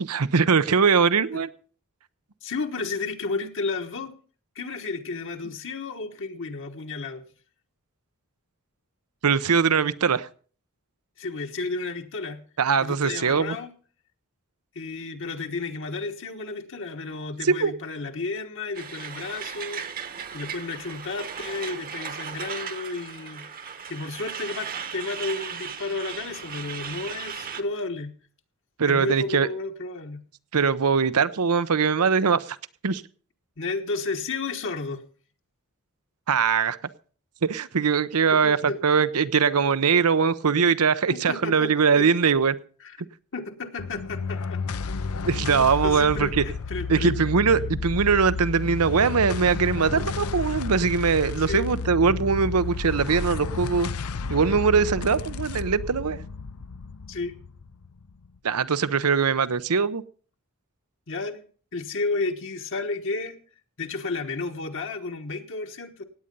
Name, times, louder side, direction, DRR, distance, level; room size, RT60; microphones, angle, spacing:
voice 1, 0.0-1.5 9.2-10.3 12.6-13.6 17.4-17.7 28.8-29.5 30.5-32.6 32.8-33.0 36.3-36.8 37.4-42.5 45.2-46.4 46.9-53.9 54.3-56.2 58.4-60.0, right 5 dB, 90° right, 14 dB, 0.7 m, -21 dB
voice 2, 2.4-4.1 4.5-7.2 11.2-12.4 12.8-13.7 14.7-19.8 20.3-28.1 28.9-30.2 33.6-35.0 38.3-38.8 41.1-42.1 42.8-43.0 43.3-44.6 45.8-47.1 51.4-51.7 57.1-57.4 61.1-61.5 61.7-63.4 63.8-66.0, left 3 dB, 60° left, 4 dB, 1.3 m, -32 dB
Truck, 18.7-27.6, right 7 dB, 40° right, 1.1 m, -36 dB
sound 1, 43.8-58.4, left 4 dB, 75° left, 0.6 m, -32 dB
17.0 x 9.0 x 5.4 m, 0.42 s
head